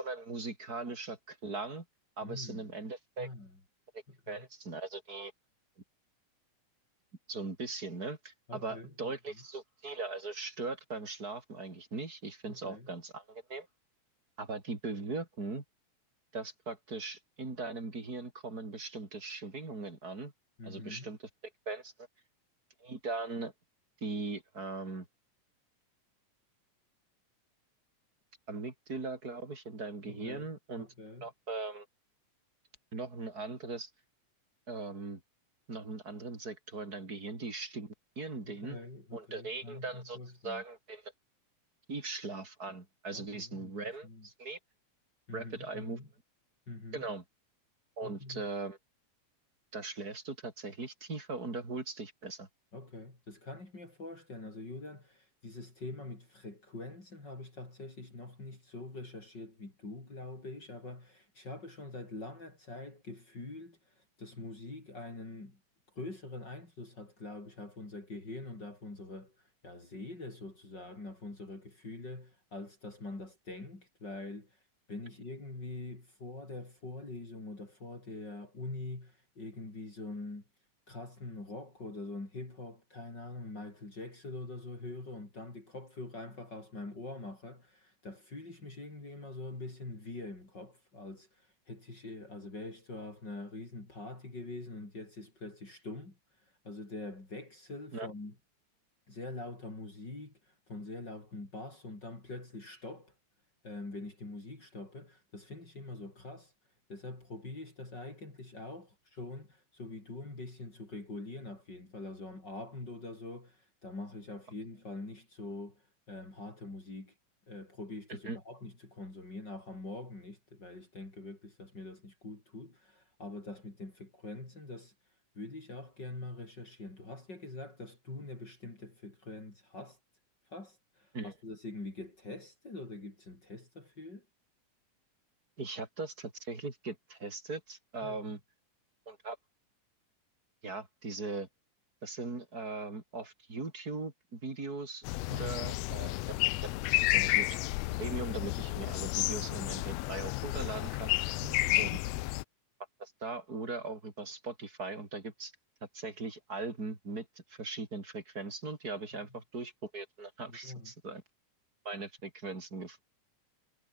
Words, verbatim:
ein musikalischer Klang, aber es sind Mhm. im Endeffekt Ah. Frequenzen, also die so ein bisschen, ne? Aber Okay, okay, deutlich subtiler, also stört beim Schlafen eigentlich nicht. Ich finde es auch okay. ganz angenehm. Aber die bewirken, dass praktisch in deinem Gehirn kommen bestimmte Schwingungen an, also Mhm. bestimmte Frequenzen, die dann die ähm, Amygdala, glaube ich, in deinem Okay, Gehirn und okay. noch, ähm, noch ein anderes, ähm, noch einen anderen Sektor in deinem Gehirn, die stimulieren den Okay, und okay, kann regen ich dann mir vorstellen. sozusagen den Tiefschlaf an, also Okay, diesen interessant. REM-Sleep, Rapid Mhm, Eye mhm, Movement. mhm. Genau. Und Okay, ähm, da schläfst du tatsächlich tiefer und erholst dich besser. okay, das kann ich mir vorstellen. Also Julian, dieses Thema mit Frequenzen habe ich tatsächlich noch nicht so recherchiert wie du, glaube ich, aber ich habe schon seit langer Zeit gefühlt, dass Musik einen größeren Einfluss hat, glaube ich, auf unser Gehirn und auf unsere, ja, Seele sozusagen, auf unsere Gefühle, als dass man das denkt, weil wenn ich irgendwie vor der Vorlesung oder vor der Uni irgendwie so ein krassen Rock oder so ein Hip-Hop, keine Ahnung, Michael Jackson oder so höre und dann die Kopfhörer einfach aus meinem Ohr mache, da fühle ich mich irgendwie immer so ein bisschen wirr im Kopf, als hätte ich, äh, also wäre ich so auf einer riesen Party gewesen und jetzt ist plötzlich stumm. Also der Wechsel Ja, von sehr lauter Musik, von sehr lautem Bass und dann plötzlich Stopp, ähm, wenn ich die Musik stoppe. Das finde ich immer so krass. Deshalb probiere ich das eigentlich auch schon, so wie du, ein bisschen zu regulieren auf jeden Fall. Also am Abend oder so, da mache ich auf jeden Fall nicht so ähm, harte Musik. Äh, probiere ich das mhm. überhaupt nicht zu konsumieren, auch am Morgen nicht, weil ich denke wirklich, dass mir das nicht gut tut. Aber das mit den Frequenzen, das würde ich auch gern mal recherchieren. Du hast ja gesagt, dass du eine bestimmte Frequenz hast, fast. Mhm. Hast du das irgendwie getestet oder gibt es einen Test dafür? Ich habe das tatsächlich getestet Ja. ähm, und habe ja diese, das sind ähm, oft YouTube-Videos oder äh, ich habe ich hab so eine YouTube Premium, damit ich mir alle Videos in M P drei auch runterladen kann und mache das da oder auch über Spotify und da gibt's tatsächlich Alben mit verschiedenen Frequenzen und die habe ich einfach durchprobiert und dann habe ich Ja. sozusagen meine Frequenzen gefunden.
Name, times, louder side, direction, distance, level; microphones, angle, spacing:
voice 1, 0.0-1.8 2.2-3.3 4.3-5.3 7.3-13.7 14.4-15.6 16.3-20.3 20.6-21.2 21.7-21.9 22.8-23.5 24.0-25.1 28.5-30.9 31.2-31.9 32.9-33.9 34.7-35.2 35.7-38.8 39.1-40.2 40.4-41.1 41.9-44.6 45.3-46.0 46.9-47.2 48.0-48.8 49.7-52.5 97.9-98.1 118.1-118.4 131.1-131.3 135.6-138.4 139.1-139.4 140.6-141.5 142.0-145.0 145.3-146.1 146.6-146.7 147.1-147.6 148.0-151.4 151.8-151.9 153.0-155.5 155.9-161.2 161.8-163.0, right 3 dB, 30° right, 4.5 m, -40 dB
voice 2, 2.2-2.7 3.2-3.5 4.1-4.5 8.5-9.1 12.5-12.9 20.6-21.1 30.1-30.5 30.8-31.3 38.4-40.6 43.1-43.7 44.0-44.3 45.3-46.0 46.7-47.0 48.0-48.4 52.7-65.6 66.0-69.3 69.6-74.5 74.9-80.4 80.9-96.2 96.6-98.3 99.1-103.1 103.6-106.5 106.9-115.8 116.1-117.1 117.5-124.9 125.4-130.0 130.5-134.3 138.0-138.3 145.3-145.8 151.4-152.2 160.5-160.9, left 2 dB, 30° left, 6.1 m, -44 dB
sound 1, 145.0-152.4, left 20 dB, 90° left, 1.5 m, -31 dB
omnidirectional pair, 3.6 m